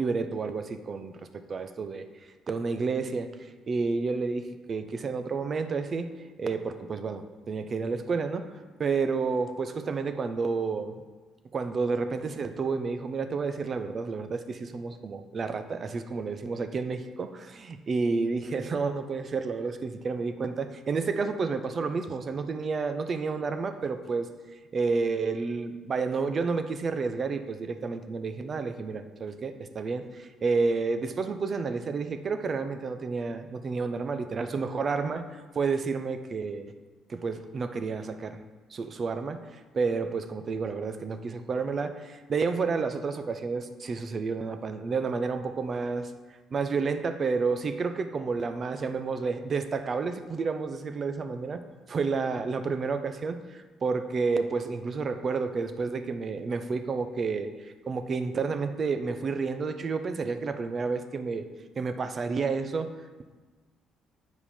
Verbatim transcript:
libreto o algo así con respecto a esto de, de una iglesia, y yo le dije que quizá en otro momento así, eh, porque pues bueno, tenía que ir a la escuela, ¿no? Pero pues justamente cuando, cuando de repente se detuvo y me dijo, mira, te voy a decir la verdad, la verdad es que sí somos como la rata, así es como le decimos aquí en México, y dije, no, no puede ser, la verdad es que ni siquiera me di cuenta. En este caso pues me pasó lo mismo, o sea, no tenía, no tenía un arma, pero pues Eh, el, vaya, no, yo no me quise arriesgar y pues directamente no le dije nada, le dije, mira, ¿sabes qué? Está bien. Eh, después me puse a analizar y dije, creo que realmente no tenía, no tenía un arma, literal. Su mejor arma fue decirme que, que pues no quería sacar su, su arma, pero pues como te digo, la verdad es que no quise jugármela. De ahí en fuera, las otras ocasiones sí sucedió de una, de una manera un poco más, más violenta, pero sí creo que como la más, llamémosle, destacable, si pudiéramos decirle de esa manera, fue la, la primera ocasión, porque pues incluso recuerdo que después de que me, me fui como que, como que internamente me fui riendo. De hecho yo pensaría que la primera vez que me, que me pasaría eso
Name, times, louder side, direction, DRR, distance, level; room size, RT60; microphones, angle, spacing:
voice 1, 0.0-2.0 2.5-8.5 8.8-10.9 11.5-24.3 24.7-36.7 37.1-38.4 38.7-46.1 46.5-51.6 51.9-57.5 57.9-61.4 61.8-62.9, right 4 dB, 45° right, 9 dB, 0.7 m, -30 dB
8.2 x 4.8 x 5.2 m, 1.3 s
hypercardioid pair, 55°, 0 cm